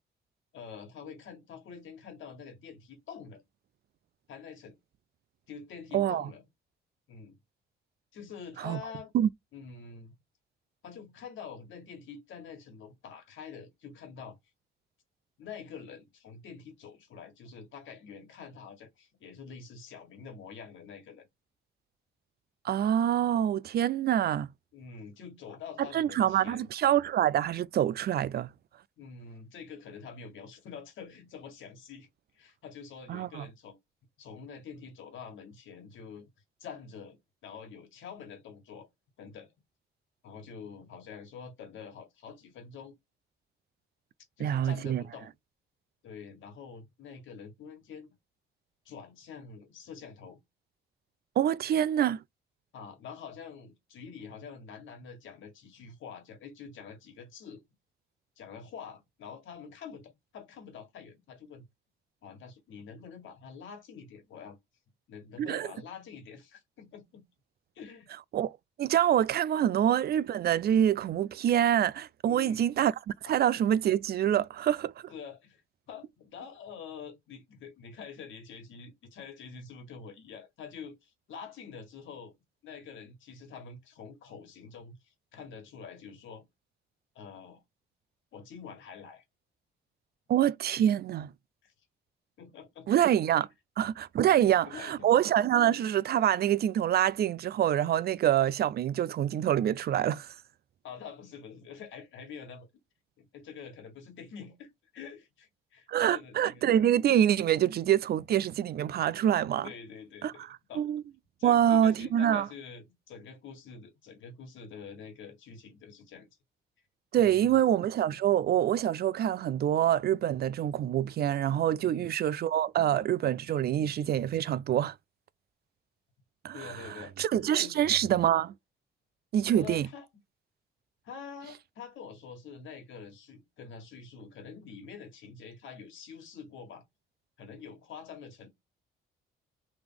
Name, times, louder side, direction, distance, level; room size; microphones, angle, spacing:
voice 1, 0.5-3.4 4.3-4.7 5.5-6.4 7.1-7.4 8.1-9.1 9.5-10.1 10.8-14.4 15.4-21.3 24.7-26.7 29.0-32.1 32.3-33.8 34.2-36.3 36.6-38.9 39.2-39.5 40.2-42.9 44.4-45.3 46.0-48.1 48.9-50.4 52.7-57.6 58.4-61.6 62.2-64.6 65.1-67.2 67.8-68.1 69.7-69.8 72.3-72.6 75.1-75.6 75.9-82.3 82.6-86.4 87.2-87.6 88.3-89.2 91.6-91.7 92.4-92.9 94.3-95.1 100.8-102.7 103.2-106.6 107.5-107.6 109.6-110.8 111.4-116.3 117.1-117.6 121.8-122.1 126.5-127.1 127.6-127.8 129.5-130.1 131.0-136.8 137.4-138.5, left 6 dB, 75° left, 1.8 m, -46 dB
voice 2, 5.9-6.3 8.6-8.8 9.1-9.3 22.6-24.5 25.9-28.5 33.1-33.4 44.4-45.0 51.4-52.2 65.4-65.7 68.3-74.9 90.3-91.3 92.9-93.5 93.8-100.3 105.9-109.7 110.2-110.3 110.8-111.0 111.4-112.5 117.1-124.9 126.4-126.7 127.2-128.5 129.3-129.9, right 10 dB, 55° right, 0.4 m, -26 dB
3.4 x 3.0 x 3.6 m
cardioid pair, 90°, 20 cm